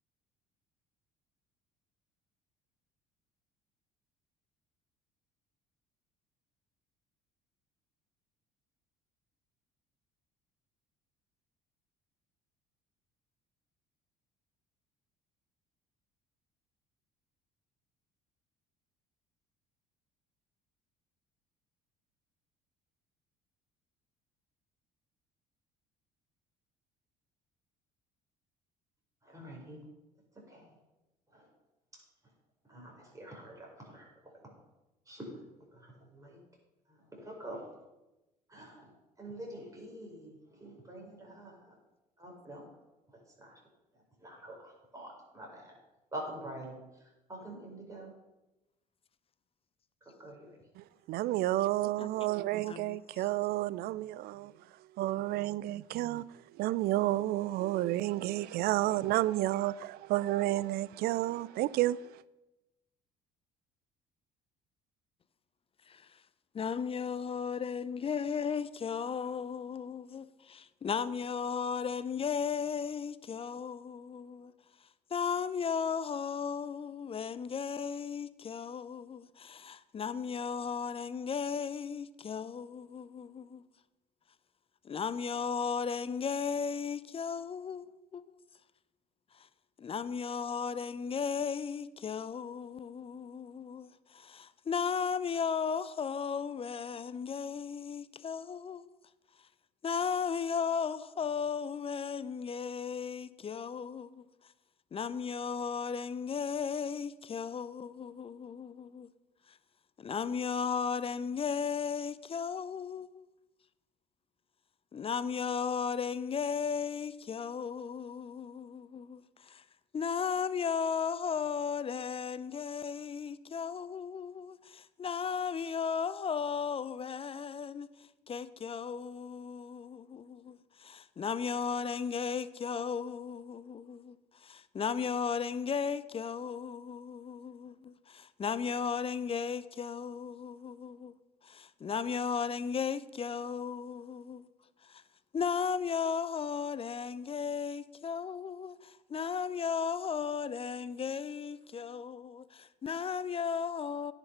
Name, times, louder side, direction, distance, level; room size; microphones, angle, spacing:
voice 1, 29.3-29.8 30.5-30.7 31.3-31.5 32.7-34.1 35.1-35.4 36.1-36.4 37.2-37.6 38.5-38.9 39.2-40.3 40.6-41.7 42.2-42.6 43.4-43.5 44.2-45.7 46.1-46.8 47.3-48.1 50.2-50.6, right 1 dB, 15° right, 5.2 m, -45 dB
voice 2, 50.8-54.5 55.0-56.2 56.5-62.2, right 16 dB, 50° right, 0.5 m, -31 dB
voice 3, 66.5-74.5 75.1-83.6 84.8-88.4 89.3-89.5 89.8-98.9 99.8-104.3 104.9-109.1 109.5-109.6 110.0-113.2 114.9-119.6 119.9-127.9 128.3-141.2 141.4-144.5 144.8-145.0 145.3-154.1, left 6 dB, 30° left, 0.7 m, -35 dB
17.0 x 6.0 x 5.6 m
figure-of-eight pair, 55°, 20 cm